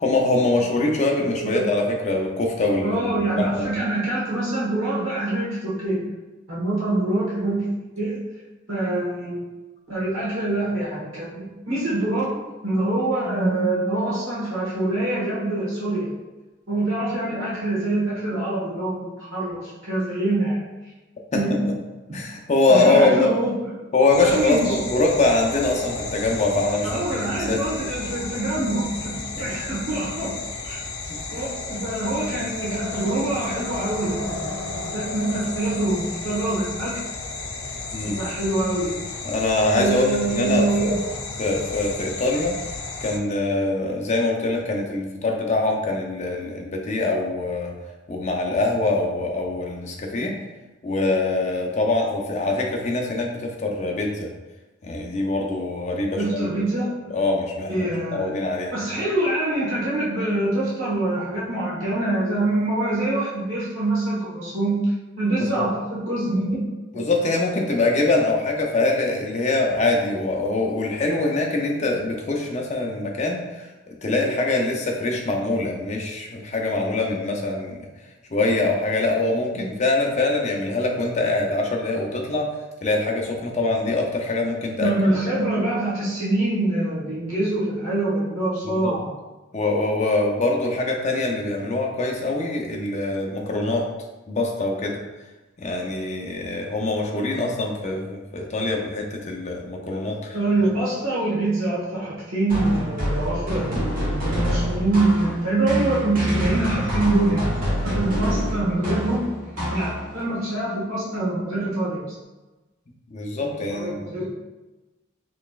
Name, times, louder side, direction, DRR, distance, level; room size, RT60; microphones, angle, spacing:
voice 1, 0.0-3.7 21.3-21.4 22.1-23.3 23.9-27.6 29.3-29.4 31.1-31.4 37.9-38.2 39.2-40.9 41.4-42.6 43.0-47.7 48.1-50.3 50.8-54.3 54.8-56.5 57.1-58.7 65.6-65.7 66.9-77.9 78.3-82.5 82.8-84.9 85.3-85.4 88.6-88.9 89.5-93.8 94.3-95.0 95.6-100.4 113.1-114.1, left 2 dB, 35° left, 1 dB, 0.5 m, -23 dB
voice 2, 2.8-6.0 6.5-7.6 8.0-8.2 8.7-9.4 9.9-12.3 12.6-16.1 16.7-20.6 21.3-21.6 22.7-23.5 24.2-24.7 26.8-30.3 30.6-30.8 31.3-37.0 38.0-39.0 39.7-41.0 56.2-57.1 57.7-58.3 58.7-64.8 65.2-66.6 66.9-67.0 79.6-79.7 84.8-89.1 100.3-109.3 109.7-112.1 113.4-114.2, right 2 dB, 75° right, -8 dB, 1.4 m, -25 dB
sound 1, 24.1-43.2, left 3 dB, 85° left, 0.5 m, -33 dB
sound 2, 102.5-110.3, equal, 40° right, 1.2 m, -27 dB
4.0 x 3.2 x 2.4 m, 1.1 s
head